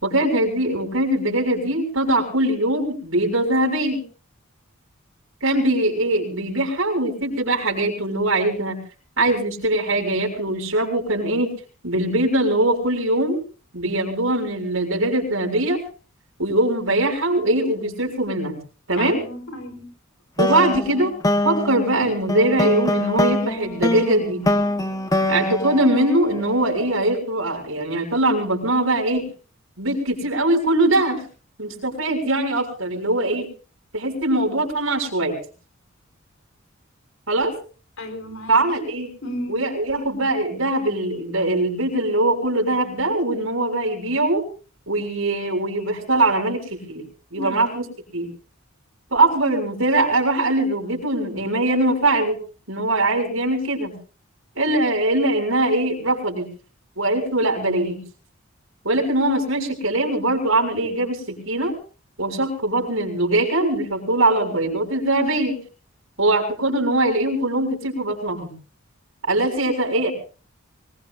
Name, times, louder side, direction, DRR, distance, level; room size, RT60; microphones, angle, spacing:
voice 1, 0.0-4.0 5.4-8.8 9.2-11.5 11.8-13.4 13.7-15.8 16.4-18.6 18.9-19.2 20.4-21.2 21.4-24.4 25.3-29.2 29.8-31.2 31.6-33.5 33.9-35.3 37.3-37.5 38.5-39.1 39.5-44.4 44.9-47.0 47.3-47.8 48.1-48.3 49.1-52.4 52.7-53.9 54.6-56.5 57.0-58.0 58.8-61.8 62.2-65.6 66.2-68.5 69.3-70.1, right 1 dB, 80° right, 1 dB, 6.8 m, -21 dB
voice 2, 18.9-19.8 38.0-38.6 39.2-39.6 47.4-47.7, left 1 dB, 75° left, 7 dB, 4.1 m, -32 dB
sound 1, 20.4-26.8, left 1 dB, 15° left, 1.1 m, -24 dB
25.0 x 21.0 x 2.6 m, 0.38 s
head